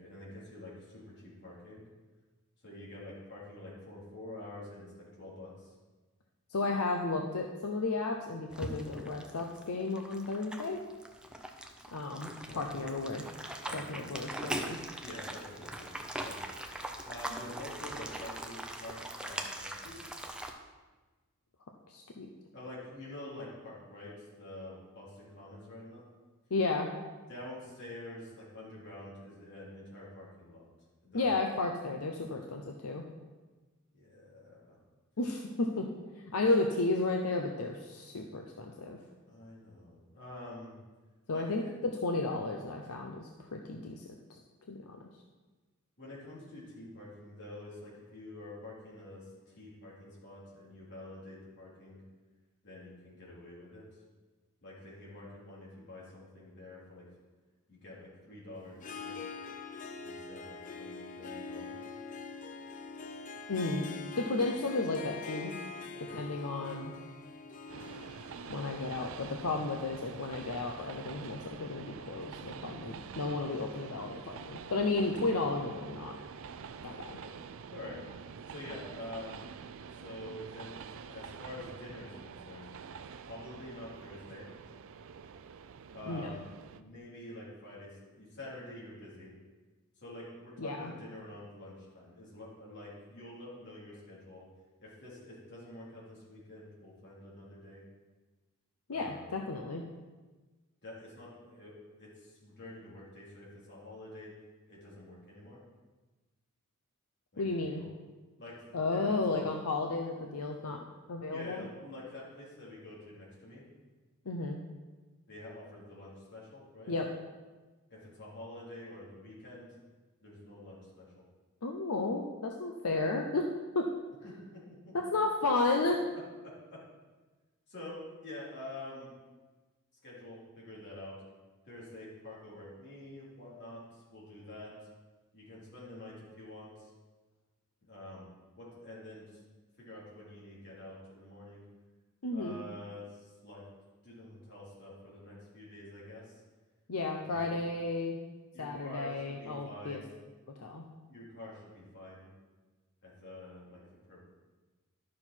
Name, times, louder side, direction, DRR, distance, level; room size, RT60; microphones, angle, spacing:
voice 1, 0.0-1.8 2.6-4.9 5.2-5.7 12.4-13.2 13.6-14.0 15.0-16.6 17.1-20.0 22.5-26.0 27.3-30.7 31.0-31.3 33.9-34.8 39.3-40.7 41.3-41.7 46.0-52.0 52.6-53.8 54.6-57.0 57.7-59.3 60.0-61.9 65.9-66.2 77.1-77.3 77.7-78.0 78.5-79.4 79.9-82.7 83.3-84.5 85.9-86.4 86.7-89.3 90.0-94.5 94.8-97.8 98.9-99.4 100.8-104.3 104.7-105.6 107.3-107.8 108.4-109.4 111.3-113.6 115.3-117.0 117.9-119.7 120.2-121.2 124.2-124.6 126.0-126.1 126.4-126.8 127.7-129.1 130.0-131.2 131.6-134.7 135.3-136.9 137.8-138.3 138.6-139.4 139.8-141.6 142.3-143.6 144.0-146.3 147.2-147.5 148.5-150.0 151.1-152.3 153.0-153.8 154.1-154.2, left 1 dB, 55° left, -6 dB, 3.6 m, -47 dB
voice 2, 6.5-10.8 11.9-13.2 13.7-14.8 21.9-22.3 26.5-26.9 31.1-33.1 35.2-35.9 36.3-39.0 41.3-44.1 44.7-45.0 63.5-63.8 64.2-65.6 66.0-66.9 68.5-76.1 76.8-76.9 86.1-86.3 90.6-90.9 98.9-99.8 107.4-107.8 108.7-111.6 114.3-114.6 116.9-117.1 121.6-123.5 123.7-123.8 124.9-126.0 142.2-142.6 146.9-148.2 148.6-150.0 150.6-150.8, left 3 dB, 90° left, 2 dB, 0.7 m, -33 dB
sound 1, 8.5-20.5, right 1 dB, 5° right, 0.7 m, -41 dB
Harp, 58.7-70.6, left 4 dB, 35° left, 0.6 m, -44 dB
Train, 67.7-86.8, right 6 dB, 65° right, 0.4 m, -47 dB
11.5 x 6.3 x 4.5 m, 1.3 s
head